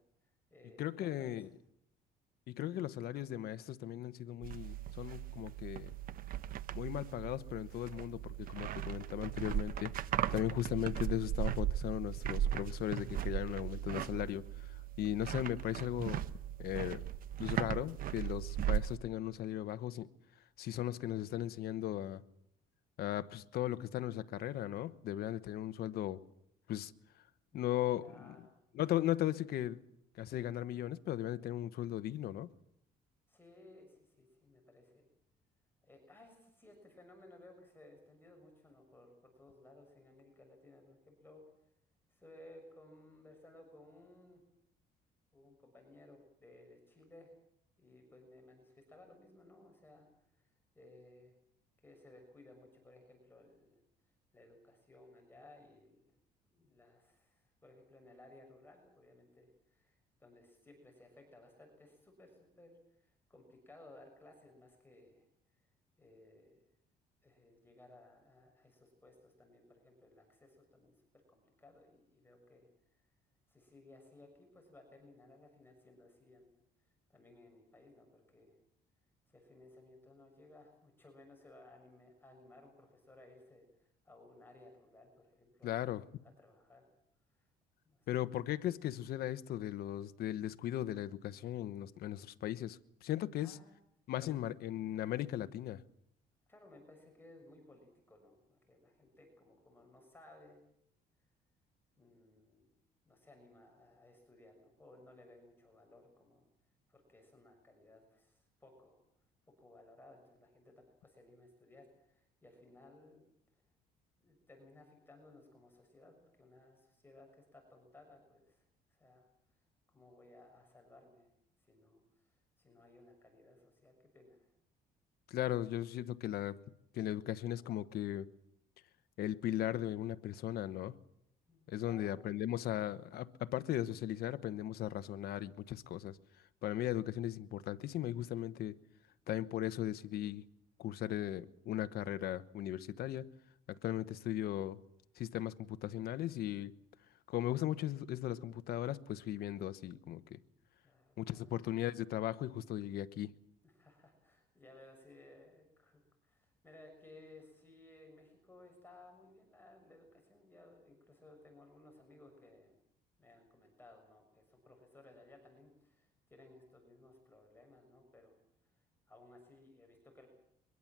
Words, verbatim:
Y creo que, y creo que los salarios de maestros también han sido muy, son como que muy mal pagados, pero en todo el mundo, porque como te comentaba anteriormente, también justamente de eso estaban protestando nuestros profesores, de que querían un aumento de salario. Y no sé, me parece algo eh, pues raro que los maestros tengan un salario bajo si, si son los que nos están enseñando a, a, pues, todo lo que está en nuestra carrera, ¿no? Deberían de tener un sueldo, pues, no, no te, no te voy a decir que hace ganar millones, pero deberían de tener un sueldo digno, ¿no? Sí, sí, sí, sí, me parece. Eh, ah, sí, sí, este fenómeno veo que se ha extendido mucho, ¿no? Por, por todos lados en América Latina. Por ejemplo, estoy conversando con un, un compañero de, de Chile y pues me manifestaba lo mismo, ¿no? O sea, eh, que se descuida mucho, por ejemplo, el, la educación allá y las, por ejemplo, en el área rural, obviamente, donde siempre se afecta bastante, es súper, súper complicado dar clases más que eh, eh, llegar a, a, esos puestos también. Por ejemplo, el acceso también es súper complicado y, y veo que si sigue así aquí, pues va a terminar a la final siendo así en, también en mi país, ¿no? Porque si el financiamiento no llega, mucho menos se va a, anime, a animar un profesor a irse a un área rural, por ejemplo, Claro. a, a trabajar. Pero ¿por qué crees que suceda esto de los, del descuido de la educación en, nos- en nuestros países? Siento que es Ah, más en, Mar- en América Latina. claro, me parece que es muy político, ¿no? Porque la gente como, como no sabe, mm, no se anima a, a estudiar, ¿no? O no le ve mucho valor, como, porque es una calidad pues, poco, poco valorada, entonces la gente tampoco se anima a estudiar y al final termina afectándonos como sociedad, porque una sociedad que está tontada, pues, o sea, ¿cómo voy a, a salvarme si no, si no hay una calidad social? ¿Qué pena? Claro, yo siento que la, que la educación es como que el pilar de una persona, ¿no? Es donde Claro, aprendemos a, a- aparte de socializar, aprendemos a razonar y muchas cosas. Para mí la educación es importantísima y justamente también por eso decidí cursar eh, una carrera universitaria. Actualmente estudio sistemas computacionales y como me gusta mucho esto esto de las computadoras, pues fui viendo así como que muchas oportunidades de trabajo y justo llegué aquí. ya veo, sí. eh, Mira, que sí, en México está muy bien la, la educación. Ya incluso tengo algunos amigos que me han comentado, ¿no? Que son profesores de allá también tienen estos mismos problemas, ¿no? Pero aún así he visto que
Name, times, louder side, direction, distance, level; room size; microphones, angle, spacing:
voice 1, 0.0-1.5 27.5-27.6 28.0-28.6 33.3-35.1 35.8-41.4 42.1-44.4 45.3-47.3 47.8-50.1 50.3-51.4 51.8-53.8 54.3-56.1 56.5-65.3 66.0-66.6 67.2-73.0 73.5-76.5 77.1-78.6 79.3-85.9 86.4-86.9 87.3-87.5 87.8-88.1 93.4-93.8 94.2-94.4 94.6-94.7 96.5-100.6 102.0-102.7 103.0-106.5 106.9-109.0 109.6-113.2 113.5-113.6 114.2-118.6 118.9-119.6 119.9-121.3 121.6-124.5 131.5-132.2 150.8-151.6 153.6-162.8 163.2-168.4 168.6-170.3, left 2 dB, 10° left, 6.3 m, -60 dB
voice 2, 0.8-1.5 2.5-5.9 6.7-9.9 10.3-16.2 16.6-17.0 17.4-20.1 20.6-22.2 23.0-26.2 26.7-26.9 27.5-28.4 28.7-29.8 30.2-32.5 85.6-86.1 88.1-93.6 94.1-95.8 125.3-126.6 126.9-128.3 129.2-131.0 131.7-136.2 136.6-138.8 139.3-140.4 140.8-143.3 143.7-144.8 145.2-146.7 147.3-150.4 151.2-153.3, left 12 dB, 70° left, 1.0 m, -37 dB
sound 1, 4.4-19.0, right 10 dB, 55° right, 1.0 m, -38 dB
23.5 x 21.5 x 7.4 m
cardioid pair, 110°, 17 cm